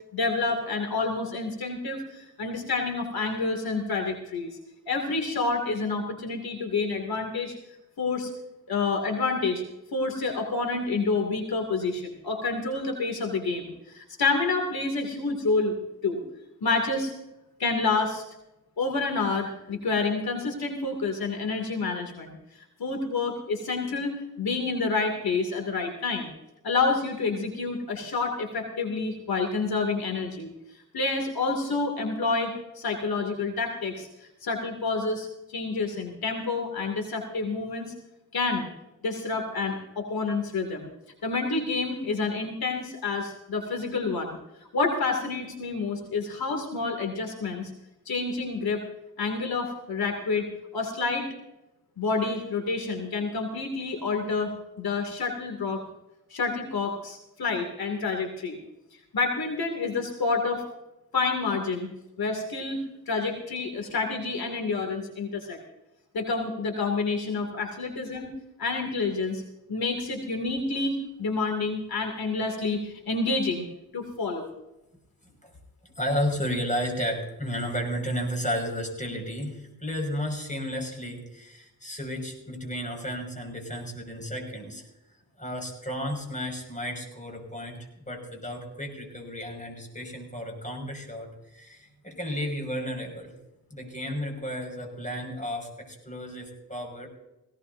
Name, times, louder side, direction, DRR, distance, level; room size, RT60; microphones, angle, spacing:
voice 1, 0.1-4.6 4.9-7.5 8.0-8.3 8.7-9.6 9.9-15.7 16.0-16.2 16.6-17.1 17.6-18.2 18.8-26.3 26.6-37.9 38.3-38.7 39.0-40.9 41.2-44.4 44.7-47.7 48.1-48.8 49.2-51.3 52.0-55.8 56.3-58.6 58.9-60.6 61.1-61.9 62.2-62.8 63.1-65.6 66.1-68.3 68.6-69.4 69.7-73.7 73.9-74.5, left 3 dB, 70° left, 3 dB, 2.6 m, -28 dB
voice 2, 75.8-84.9 85.4-93.4 93.7-97.1, equal, 20° left, 2 dB, 5.8 m, -33 dB
18.0 x 17.5 x 2.7 m, 0.92 s
cardioid pair, 85°, 37 cm